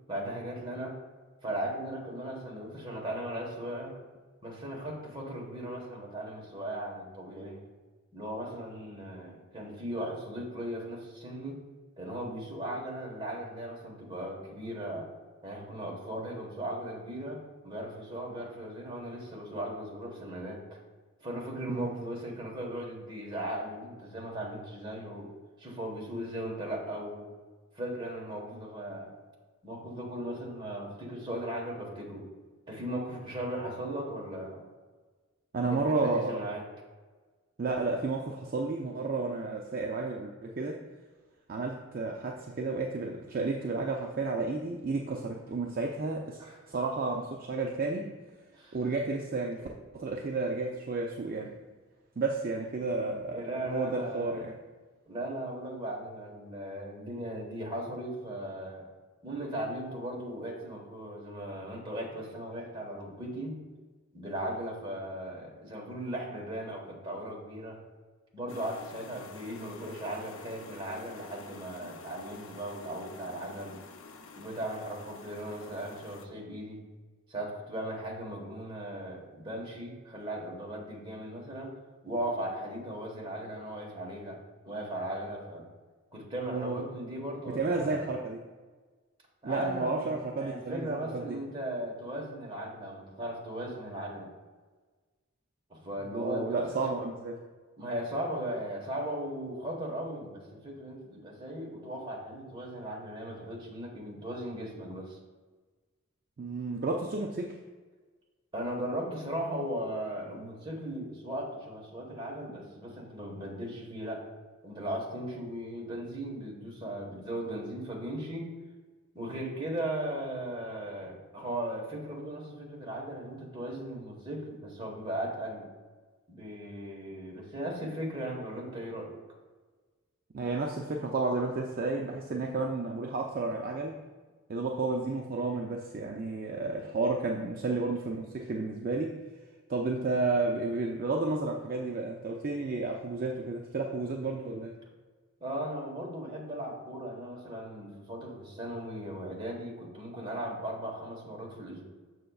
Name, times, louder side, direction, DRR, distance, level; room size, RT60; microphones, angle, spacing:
voice 1, 0.1-1.0 1.4-3.9 4.4-7.6 8.1-11.6 12.0-15.1 15.4-20.8 21.2-25.3 25.6-27.3 27.7-29.1 29.6-32.3 32.7-34.6 35.6-36.6 46.4-46.6 48.5-48.8 53.0-54.4 55.1-58.9 59.2-63.6 64.1-67.8 68.3-73.8 74.3-76.8 77.3-81.7 82.0-84.4 84.6-85.7 86.1-88.1 89.4-94.3 95.7-97.1 97.8-105.2 108.5-114.2 114.6-118.5 119.1-125.6 126.3-129.1 132.4-132.5 145.4-151.8, right 1 dB, 25° right, -2 dB, 1.3 m, -37 dB
voice 2, 35.5-36.4 37.6-40.8 41.5-46.4 46.7-48.1 48.7-49.7 49.9-51.5 52.2-54.5 86.5-86.9 87.5-88.4 89.4-91.4 96.1-97.4 106.4-107.6 130.3-134.0 134.5-139.2 139.7-144.8, right 3 dB, 45° right, 1 dB, 0.4 m, -32 dB
sound 1, 68.5-76.3, left 4 dB, 70° left, 0.5 m, -49 dB
6.6 x 6.4 x 2.3 m, 1.4 s
head